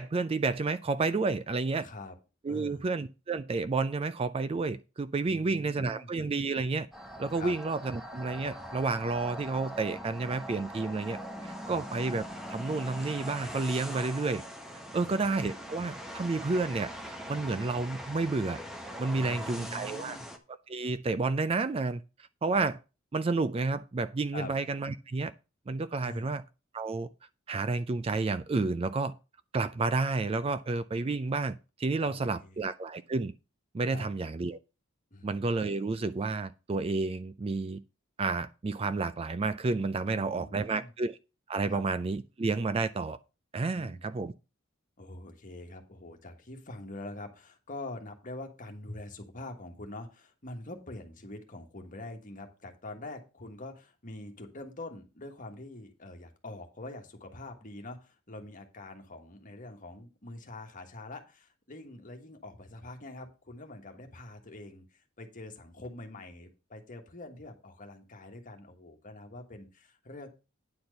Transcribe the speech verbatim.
เพื่อนตีแบดใช่ไหม ขอไปด้วย อะไรเงี้ย ครับ เออ เพื่อน เพื่อนเตะบอลใช่ไหม ขอไปด้วย คือไปวอืิ่ง ๆ ในสนามก็ม ยังดี อะไรเงี้ย แล้วก็วครัิ่งบ รอบสนาม อะไรเงี้ย ระหว่างรอที่เขาเตะกันใช่ไหม เปลี่ยนทีม อะไรเงี้ย ก็ไปแบบทำนู่นทำนี่บ้าง ก็เลี้ยงไปเรื่อย ๆ เออ ก็ได้ เพราะว่าถ้ามีเพื่อนเนี่ย มันเหมือนเราไม่เบื่อ มันมีแรงจูงใจว่า บางทีเตะบอลได้น๊าน ๆ เพราะว่ามันสนุกไงครับ แบบยิงครกัันไปบ กันมา อย่างเงี้ย มันก็กลายเป็นว่า เราหาแรงจูงใจอย่างอื่น แล้วก็กลับมาได้ แล้วก็ เออ ไปวิ่งบ้าง ทีนี้เราโอเค สลับหลากหลายขึ้น ไม่ไดค้ทรับ ำอย่างเดียว อืมันก็เลยม รู้สึกว่า ตัวเองมี อ่า มีความหลากหลายมากขึ้น มันทำให้เราออกได้มากขึ้น อะไรประมาณนี้ เลี้ยงมาได้ต่อ อา อืม ครับผม โอเคครับ โอ้โฮ จากที่ฟังดูแล้วนะครับ ก็นับได้ว่า การดูแลสุขภาพของคุณเนาะ มันก็เปลี่ยนชีวิตของคุณไปได้จริง ๆ ครับ จากตอนแรกคุณก็มีจุดเริ่มต้นด้วยความที่ เอ่อ อยากออก เพราะว่าอยากสุขภาพดีเนาะ เรามีอาการของ ในเรื่องของมือชา ขาชาแล้ว แล้วยิ่ง แล้วยิ่งออกไปสักพักเนี่ยครับ คุณก็เหมือนกับได้พาตัวเองไปเจอสังคมใหม่ ๆ ไปเจอเพื่อนที่แบบออกกำลังกายด้วยกัน โอ้โฮ ก็นับว่าเป็นเรื่อง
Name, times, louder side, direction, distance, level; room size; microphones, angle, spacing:
voice 1, 0.0-1.9 2.4-6.9 7.2-14.4 14.9-18.6 19.0-20.2 20.7-22.0 22.4-22.8 23.1-25.3 25.7-26.4 26.7-27.1 27.5-29.1 29.5-33.3 33.7-34.6 35.2-37.8 38.2-41.2 41.5-43.2 43.5-44.3, right 3 dB, 25° right, 0.4 m, -30 dB
voice 2, 1.8-2.1 2.5-2.9 5.2-6.1 7.4-7.5 11.7-11.8 14.9-15.2 19.1-20.3 24.3-24.5 26.0-26.3 32.0-32.6 33.9-34.1 35.1-35.3 40.1-40.9 41.7-41.8 43.7-44.1 45.0-70.3, left 2 dB, 40° left, 1.5 m, -45 dB
sound 1, 6.9-20.4, equal, ahead, 1.0 m, -42 dB
9.6 x 4.4 x 6.5 m
head